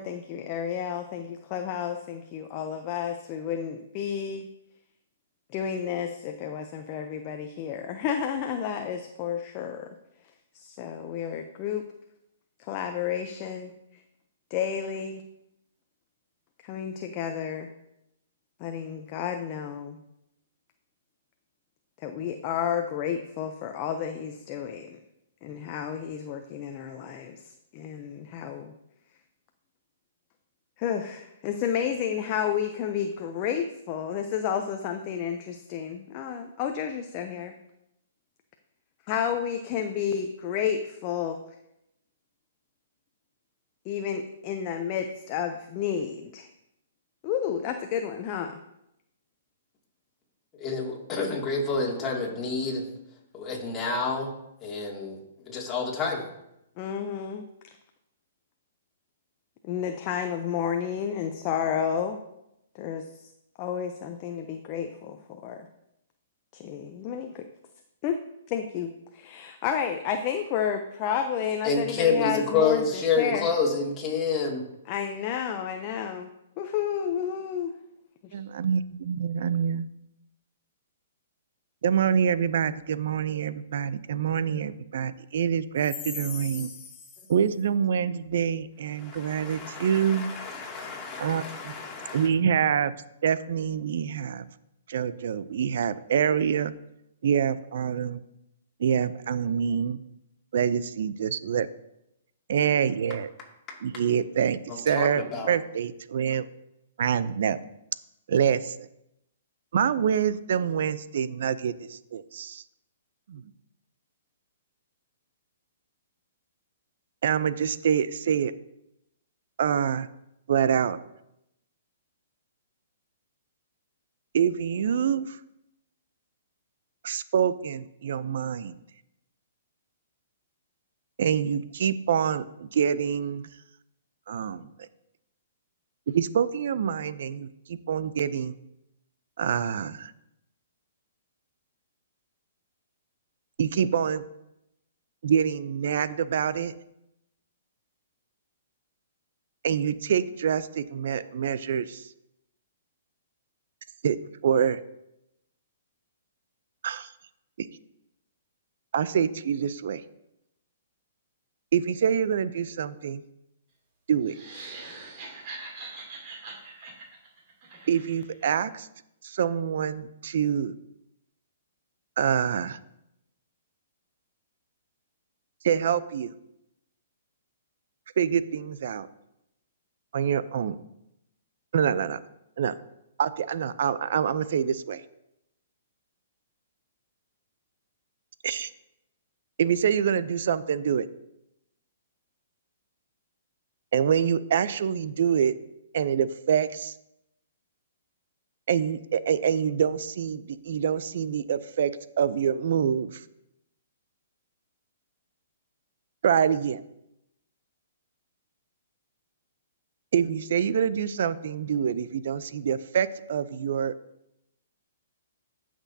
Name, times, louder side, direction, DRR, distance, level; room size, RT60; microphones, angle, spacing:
voice 1, 0.0-4.5 5.5-9.9 10.5-11.9 12.6-13.7 14.5-15.2 16.6-17.7 18.6-20.0 22.0-25.0 25.4-28.7 30.8-37.5 39.1-41.4 43.9-46.5 47.2-48.6 56.8-57.4 59.6-62.2 62.7-63.2 63.6-65.7 66.5-67.5 68.0-68.2 68.5-72.8 73.2-73.5 74.9-77.7 78.2-78.4, left 8 dB, 35° left, 6 dB, 0.6 m, -31 dB
voice 2, 50.5-52.8 53.3-54.3 54.6-55.2 55.5-56.2 71.6-74.6 86.4-86.9 88.9-92.3 103.7-103.8 104.7-105.5, left 4 dB, 20° left, -3 dB, 2.4 m, -28 dB
voice 3, 78.3-79.9 81.8-86.7 87.3-90.2 91.2-91.7 92.1-92.9 93.2-94.4 94.9-96.7 97.2-98.2 98.8-100.0 100.5-101.7 102.5-103.3 103.8-106.5 107.0-107.6 108.3-108.7 109.7-112.6 113.3-113.4 117.2-118.5 119.6-120.1 120.5-121.0 124.3-125.4 127.0-128.7 131.2-133.5 134.3-134.9 136.1-138.6 139.4-140.1 143.6-144.2 145.2-146.7 149.6-152.1 154.0-154.2 154.4-154.8 156.8-157.1 157.6-157.7 158.9-160.0 161.7-163.2 164.1-164.3 167.9-168.9 169.2-170.7 172.2-172.8 175.6-176.3 178.2-179.1 180.1-180.8 181.7-182.2 182.6-182.7 183.2-185.0 188.4-188.7 189.6-191.0 193.9-195.5 195.9-196.9 198.7-201.9 202.2-203.2 206.2-206.8 210.1-213.9, right 8 dB, 65° right, 15 dB, 0.5 m, -26 dB
sound 1, 164.2-168.5, right 3 dB, 40° right, 2.8 m, -42 dB
15.0 x 6.1 x 2.8 m, 0.83 s
hypercardioid pair, 135°, 0 cm